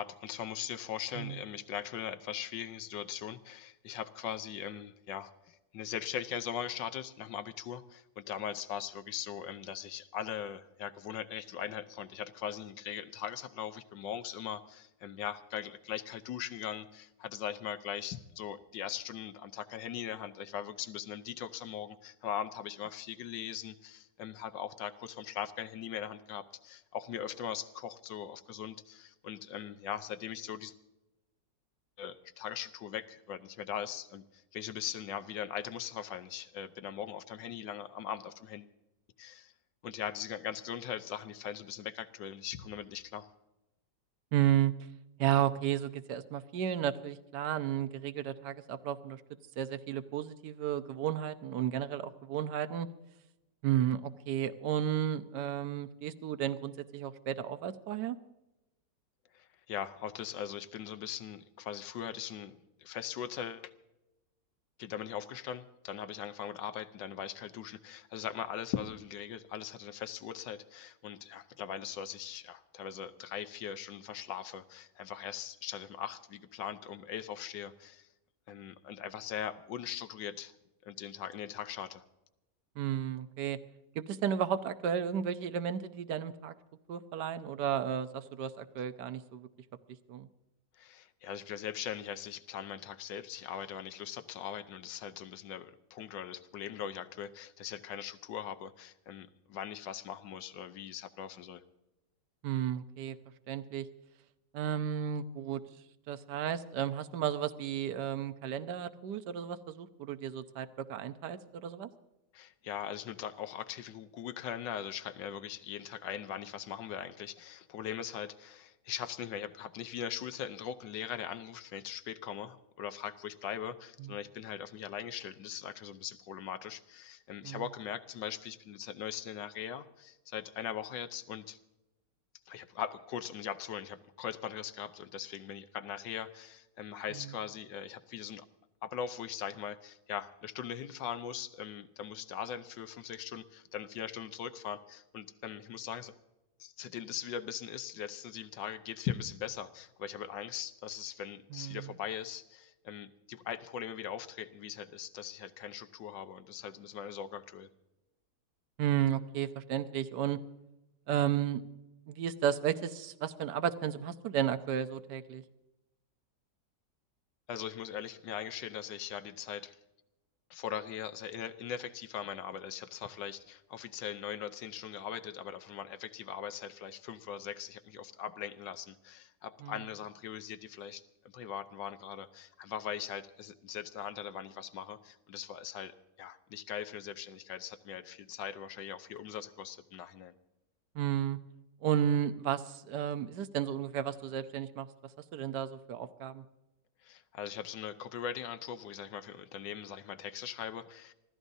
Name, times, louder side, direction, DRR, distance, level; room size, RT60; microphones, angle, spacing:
voice 1, 0.0-30.7 32.0-38.7 39.2-39.5 39.8-43.3 59.3-63.7 64.8-78.1 78.5-80.5 80.8-82.0 90.7-101.6 112.3-131.6 132.5-138.4 138.8-146.1 146.6-157.7 167.5-169.8 170.5-190.3 197.0-201.1, left 9 dB, 85° left, 10 dB, 1.5 m, -40 dB
voice 2, 44.3-44.7 45.2-49.2 49.6-52.9 53.6-58.2 82.8-83.6 83.9-86.5 86.9-89.5 90.1-90.3 102.4-103.2 103.5-103.9 104.5-105.6 106.1-111.9 124.0-124.1 127.4-127.6 137.1-137.3 151.5-151.8 158.8-160.4 161.1-161.6 162.1-165.4 179.6-179.7 190.9-191.4 191.8-194.9 195.3-196.4, right 10 dB, 75° right, 10 dB, 1.4 m, -33 dB
25.5 x 16.0 x 2.7 m, 0.95 s
omnidirectional pair, 1.9 m